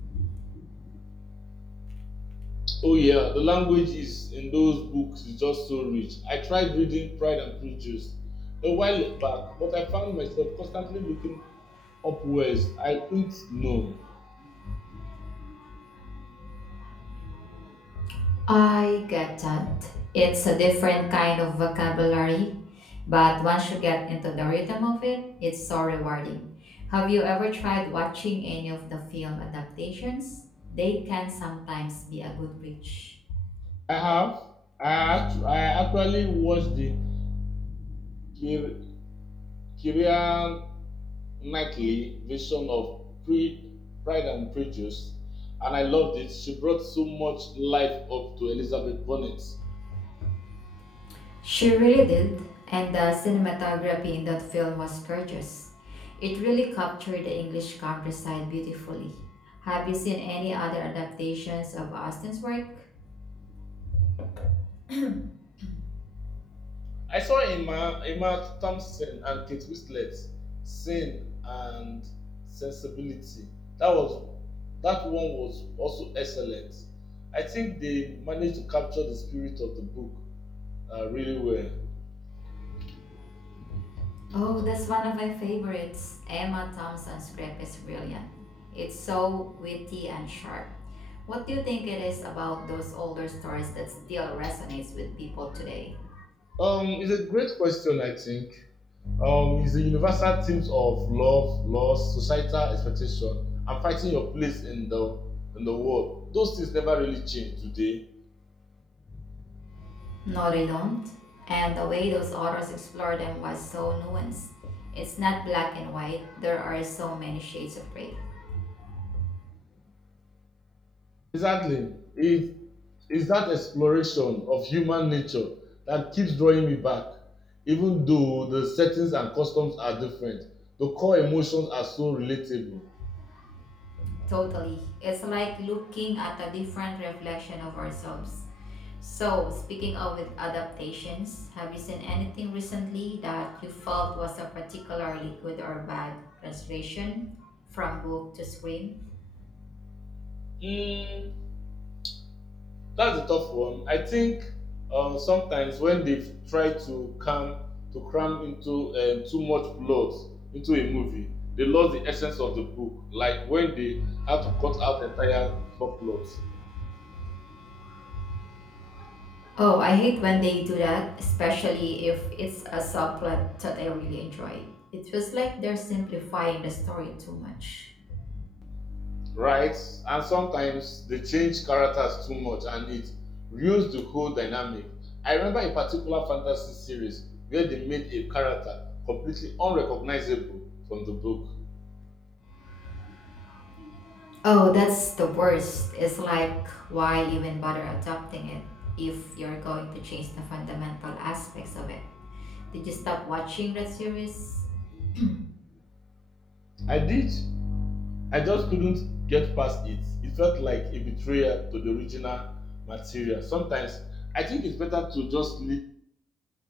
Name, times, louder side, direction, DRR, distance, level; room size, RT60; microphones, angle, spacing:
voice 1, 2.7-8.1 8.6-11.4 12.0-13.9 33.9-34.3 34.8-37.5 38.4-38.7 39.8-40.6 41.4-42.9 43.3-43.5 44.1-45.0 45.6-49.5 67.1-70.1 70.7-71.2 71.4-72.0 72.6-73.5 73.8-74.2 74.8-75.5 75.8-76.6 77.3-80.1 80.9-81.7 96.6-98.4 99.1-103.4 103.7-105.1 105.6-106.1 106.3-107.5 107.7-108.0 121.3-121.9 122.2-122.5 123.1-125.5 125.9-127.0 127.7-130.4 130.8-132.8 150.6-151.2 152.0-152.1 153.0-154.3 154.9-156.2 156.5-157.5 158.1-160.2 160.6-161.2 161.6-165.5 165.8-166.2 179.3-183.0 183.5-184.8 185.2-187.2 187.5-188.7 189.1-190.6 190.9-191.4 206.8-210.0 210.4-212.4 212.9-214.0 214.3-215.8, left 3 dB, 35° left, 3 dB, 0.4 m, -26 dB
voice 2, 14.0-22.5 22.8-30.2 30.7-33.1 49.9-50.3 50.8-59.1 59.6-62.6 63.9-64.1 64.4-64.5 64.9-65.2 65.6-65.8 82.9-83.1 84.3-88.2 88.7-90.6 90.9-96.2 110.0-111.1 111.4-114.4 114.6-118.6 118.9-119.0 133.4-133.5 134.2-138.2 138.7-146.1 146.4-147.2 147.8-148.9 166.5-174.7 175.1-177.9 192.6-202.0 202.3-204.6 204.9-205.4, left 2 dB, 90° left, 1 dB, 0.9 m, -29 dB
5.6 x 2.5 x 2.4 m, 0.66 s
cardioid pair, 90°, 0 cm